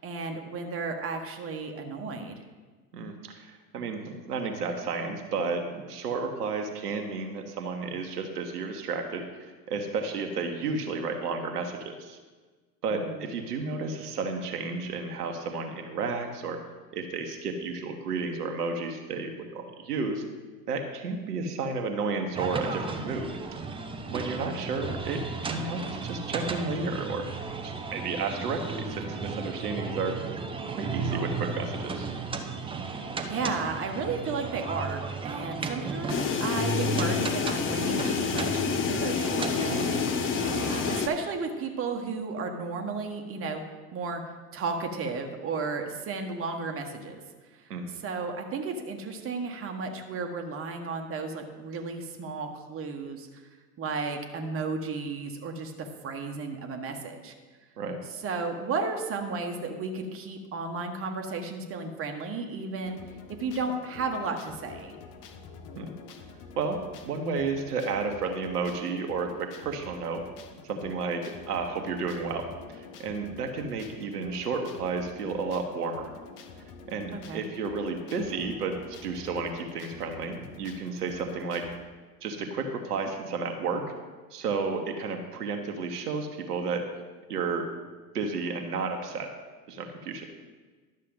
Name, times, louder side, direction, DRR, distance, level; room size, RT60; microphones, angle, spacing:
voice 1, 0.0-2.4 12.9-13.3 33.3-40.0 40.7-43.6 43.9-44.2 44.5-47.2 47.5-47.6 48.0-53.3 53.8-57.3 58.1-63.0 63.4-64.9 77.1-77.4, right 4 dB, 30° right, 4 dB, 1.2 m, -33 dB
voice 2, 2.9-12.2 12.8-16.6 16.9-20.2 20.7-23.3 24.1-27.3 27.6-30.1 30.7-32.1 40.4-40.6 47.7-47.9 57.8-58.0 65.7-65.9 66.6-70.2 70.6-76.1 76.9-81.7 82.2-83.9 84.3-86.9 87.3-87.7 88.1-89.3 89.7-90.3, right 4 dB, 75° right, 4 dB, 1.2 m, -32 dB
sound 1, 22.3-41.0, right 4 dB, 10° right, 0.6 m, -34 dB
sound 2, 36.1-41.1, left 7 dB, 25° left, 0.7 m, -28 dB
sound 3, 62.8-81.8, left 5 dB, 45° left, 1.1 m, -47 dB
12.0 x 6.6 x 3.8 m, 1.3 s
figure-of-eight pair, 85°, 47 cm